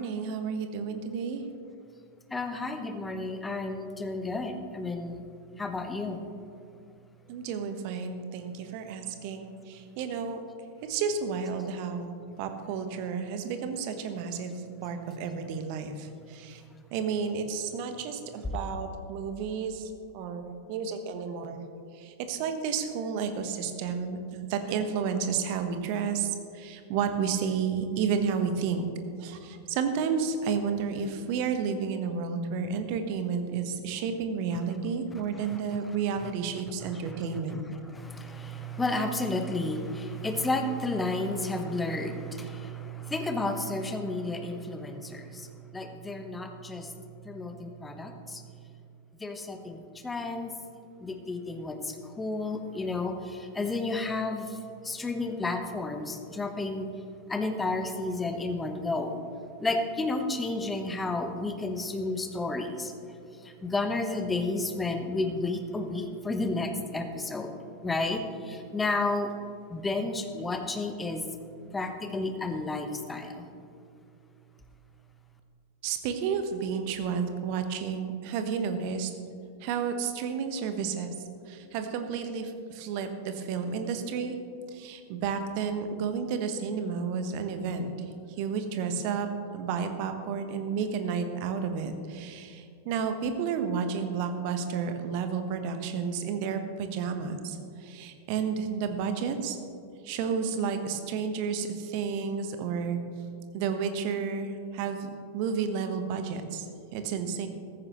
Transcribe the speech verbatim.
Morning, how are you doing today? Oh, hi, good morning. I'm doing good. I mean, how about you? I'm doing fine, thank you for asking. You know, it's just wild how pop culture has become such a massive part of everyday life. I mean, it's not just about movies or music anymore. It's like this whole ecosystem that influences how we dress, what we say, even how we think. Sometimes I wonder if we are living in a world where entertainment is shaping reality more than the reality shapes entertainment. Well, absolutely. It's like the lines have blurred. Think about social media influencers. Like, they're not just promoting products, they're setting trends, dictating what's cool, you know. And then you have streaming platforms dropping an entire season in one go. Like, you know, changing how we consume stories. Gone are the days when we'd wait a week for the next episode, right? Now, binge watching is practically a lifestyle. Speaking of binge wa- watching, have you noticed how streaming services have completely f- flipped the film industry? Back then, going to the cinema was an event. You would dress up, buy popcorn, and make a night out of it. Now, people are watching blockbuster level productions in their pajamas. And the budgets, shows like Strangers Things or The Witcher, have movie level budgets. It's insane.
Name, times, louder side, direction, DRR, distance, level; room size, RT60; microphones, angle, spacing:
voice 1, 0.0-1.4 7.3-10.4 10.9-16.6 16.9-21.7 21.9-28.8 29.2-37.6 75.8-79.1 79.6-81.1 81.5-84.3 84.7-87.9 88.4-99.6 100.0-103.0 103.5-106.7 106.9-107.5, right 6 dB, 45° right, 7 dB, 1.2 m, -31 dB
voice 2, 2.3-5.2 5.6-6.2 35.4-35.6 36.2-36.3 36.8-37.2 37.9-46.9 47.2-48.4 49.2-50.5 51.0-54.6 54.8-56.9 57.3-59.2 59.6-62.9 63.4-67.5 67.8-69.3 69.7-71.2 71.7-73.4, left 2 dB, 10° left, 6 dB, 1.2 m, -32 dB
15.0 x 14.0 x 3.1 m, 2.5 s
figure-of-eight pair, 90°, 0 cm